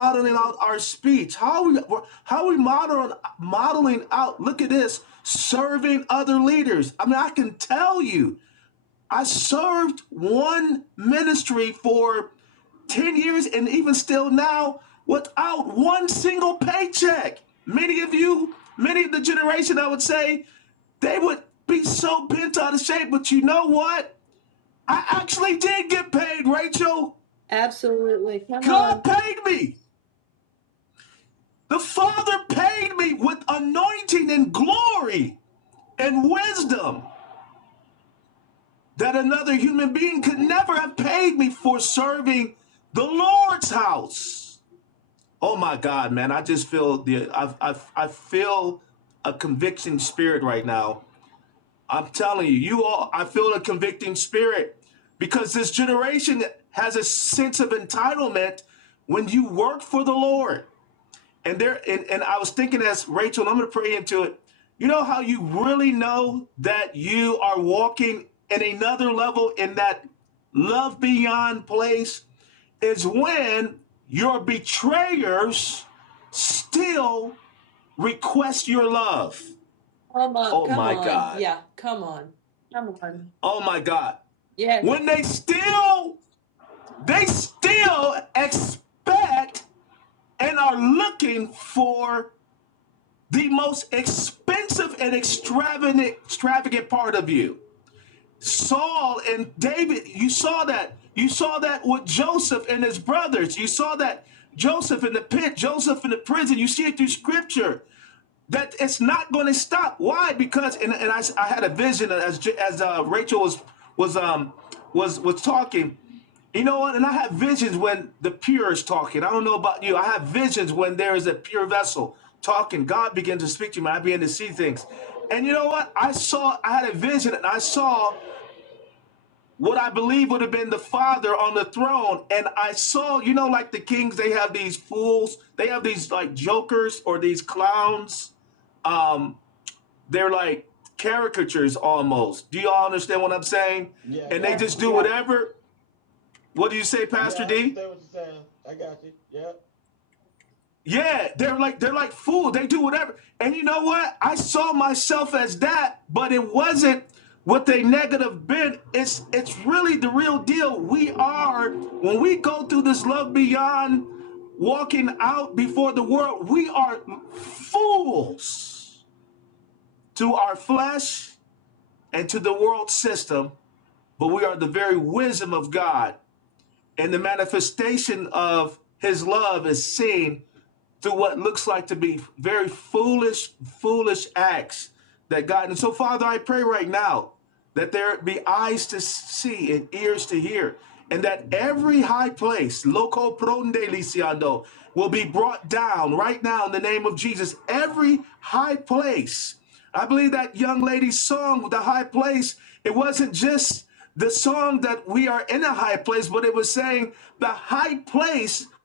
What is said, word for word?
modeling out our speech? How are we, how are we modeling, modeling out, look at this, serving other leaders? I mean, I can tell you, I served one ministry for ten years and even still now without one single paycheck. Many of you, many of the generation, I would say, they would be so bent out of shape, but you know what? I actually did get paid, Rachel. Absolutely. Come God on. paid me. The Father paid me with anointing and glory and wisdom that another human being could never have paid me for serving the Lord's house. Oh my God, man! I just feel the I I I feel a conviction spirit right now. I'm telling you, you all, I feel a convicting spirit because this generation has a sense of entitlement when you work for the Lord. And there, and, and I was thinking as Rachel, I'm going to pray into it. You know how you really know that you are walking in another level in that love beyond place is when your betrayers still request your love. Come on, Oh come my on. God. Yeah, come on. Come on. Oh my God. Yes. When they still, they still expect and are looking for the most expensive and extravagant, extravagant part of you. Saul and David, you saw that. You saw that with Joseph and his brothers. You saw that Joseph in the pit, Joseph in the prison. You see it through scripture. That it's not going to stop. Why? Because and, and I, I had a vision as J- as uh, Rachel was was um was was talking. You know what? And I have visions when the pure is talking. I don't know about you. I have visions when there is a pure vessel talking. God begins to speak to me. I begin to see things. And you know what? I saw. I had a vision, and I saw what I believe would have been the Father on the throne. And I saw, you know, like the kings, they have these fools. They have these like jokers or these clowns. Um, they're like caricatures almost. Do y'all understand what I'm saying? Yeah, And they just do yeah, whatever. What do you say, Pastor yeah. I D? understand what you're saying. I got you. Yeah. Yeah, they're like they're like fools. They do whatever. And you know what? I saw myself as that, but it wasn't with a negative bent. It's it's really the real deal. We are when we go through this love beyond walking out before the world, we are fools to our flesh and to the world system, but we are the very wisdom of God. And the manifestation of his love is seen through what looks like to be very foolish, foolish acts that God. And so, Father, I pray right now that there be eyes to see and ears to hear, and that every high place, loco pronde lisiando, will be brought down right now in the name of Jesus. Every high place. I believe that young lady's song, The High Place, it wasn't just the song that we are in a high place, but it was saying the high place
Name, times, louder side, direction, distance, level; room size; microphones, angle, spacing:
voice 1, 0.0-5.0 5.2-8.3 9.1-12.2 12.8-14.7 15.1-17.3 17.7-20.4 21.0-21.4 21.7-24.0 24.9-27.1 28.6-29.7 31.7-35.3 36.0-37.4 39.0-42.5 42.9-44.5 45.4-48.7 49.2-51.0 51.9-54.7 55.2-56.5 56.7-58.5 59.1-60.6 61.4-64.3 64.8-68.2 68.5-70.0 70.5-72.2 72.8-73.8 74.1-75.8 76.3-77.3 78.0-79.5 80.5-81.4 83.4-84.1 84.8-86.1 86.7-88.8 89.1-89.6 90.4-92.2 93.3-97.6 98.4-100.9 101.2-104.2 104.6-107.8 108.5-113.6 114.0-115.9 116.5-122.1 122.4-128.8 129.6-138.3 138.8-139.3 140.1-140.6 141.0-143.9 144.3-145.5 146.5-147.7 150.9-153.1 153.4-157.0 157.5-168.9 170.2-171.3 172.1-173.5 174.2-176.1 177.0-178.7 179.0-180.4 181.0-183.5 183.8-184.9 185.3-187.2 187.8-190.7 191.1-199.5 199.9-203.8 204.2-208.7, left 9 dB, 75° left, 1.4 m, -22 dB
voice 2, 27.5-29.0 80.1-82.2 82.7-83.3 84.6-84.9 144.5-144.6 144.9-145.1, right 10 dB, 80° right, 1.4 m, -24 dB
voice 3, 144.0-144.7 147.2-149.5, right 2 dB, 30° right, 0.6 m, -34 dB
9.0 x 3.1 x 5.4 m
omnidirectional pair, 1.8 m